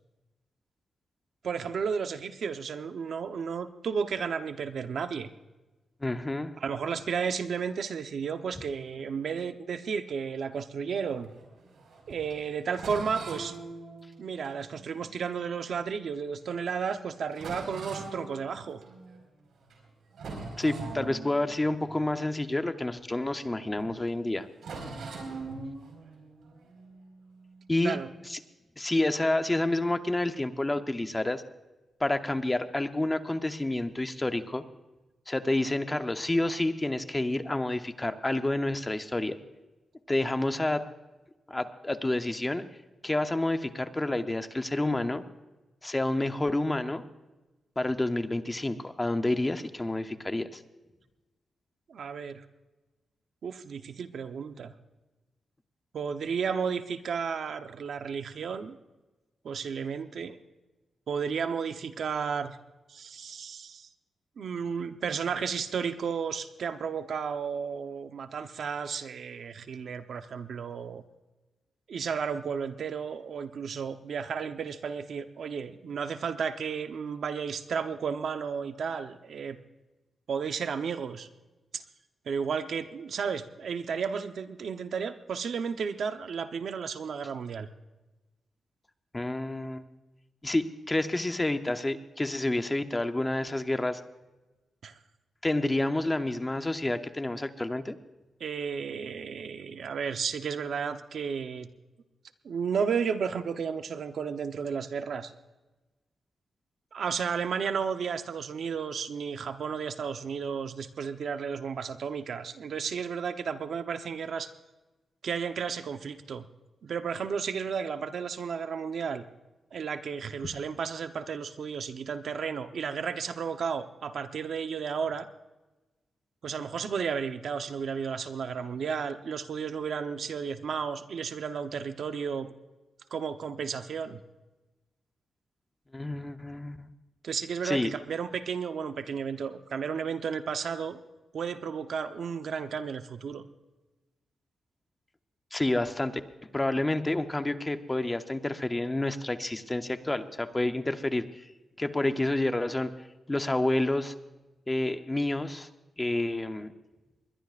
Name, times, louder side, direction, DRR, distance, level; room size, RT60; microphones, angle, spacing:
voice 1, 1.4-5.3 6.6-11.3 12.1-13.5 14.2-18.8 27.8-28.1 51.9-52.4 53.4-54.7 55.9-58.8 59.4-60.4 61.1-62.6 62.9-63.9 64.4-71.0 71.9-79.6 80.3-81.3 81.7-81.8 82.3-87.7 94.8-94.9 98.4-101.7 102.4-105.3 106.9-114.5 115.2-116.4 116.8-119.2 119.7-125.3 126.4-132.5 133.1-134.2 137.2-141.0 141.3-143.4, right 6 dB, 65° right, 8 dB, 0.8 m, -33 dB
voice 2, 6.0-6.5 20.6-24.5 27.7-28.0 28.3-28.4 28.8-31.4 32.0-34.6 35.3-39.4 40.1-40.8 41.5-42.6 43.0-45.2 45.8-47.0 47.8-50.6 89.1-89.8 90.4-94.0 95.4-97.9 135.9-136.9 137.6-137.9 145.5-146.2 146.5-151.5 151.8-152.9 153.3-154.1 154.7-155.7 156.0-156.7, left 2 dB, 15° left, 8 dB, 0.8 m, -29 dB
sound 1, 11.0-16.0 16.5-16.7 16.9-17.0 17.3-19.2 19.6-19.9 20.1-23.5 23.8-23.9 24.6-27.6, right 3 dB, 85° right, 4.5 m, -43 dB
21.5 x 21.0 x 2.5 m, 1.1 s
wide cardioid pair, 135°, 0 cm